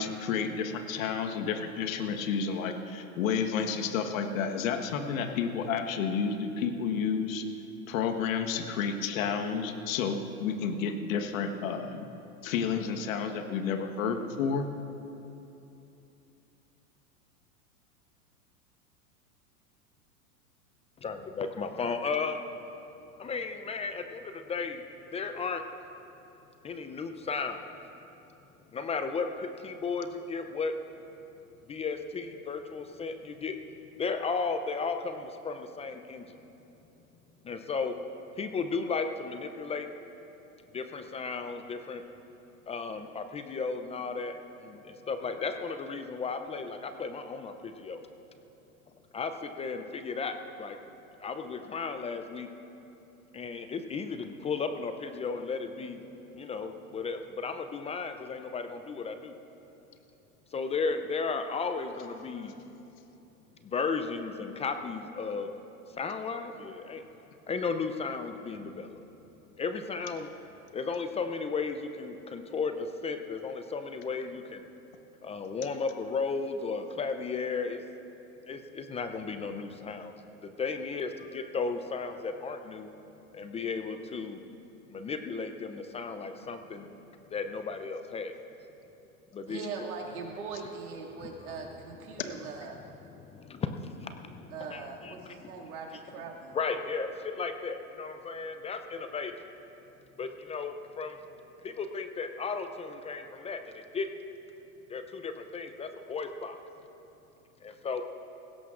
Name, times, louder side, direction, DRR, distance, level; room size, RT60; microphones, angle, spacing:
voice 1, 0.0-7.4 7.9-12.0 12.4-14.7, left 6 dB, 65° left, 6 dB, 1.4 m, -31 dB
voice 2, 21.0-22.4 23.2-24.8 25.1-25.6 26.6-27.7 28.7-30.7 31.7-33.6 34.0-36.4 37.4-38.0 38.4-39.9 40.7-42.0 42.7-48.0 49.1-50.8 51.2-52.5 53.3-56.0 56.3-59.3 60.5-62.6 63.6-65.5 65.9-67.0 67.5-69.0 69.6-70.3 70.7-74.6 75.2-77.8 78.5-80.1 80.4-82.9 83.3-84.4 84.9-86.9 87.3-88.5 89.3-89.7 91.2-91.6 92.1-92.2 93.0-95.7 96.5-99.4 100.2-101.2 101.6-104.1 104.9-106.6 107.6-108.0, left 4 dB, 15° left, 7 dB, 0.5 m, -35 dB
voice 3, 89.5-92.8 94.5-96.6, right 4 dB, 75° right, -1 dB, 2.4 m, -40 dB
20.5 x 16.5 x 2.5 m, 2.9 s
hypercardioid pair, 105°, 44 cm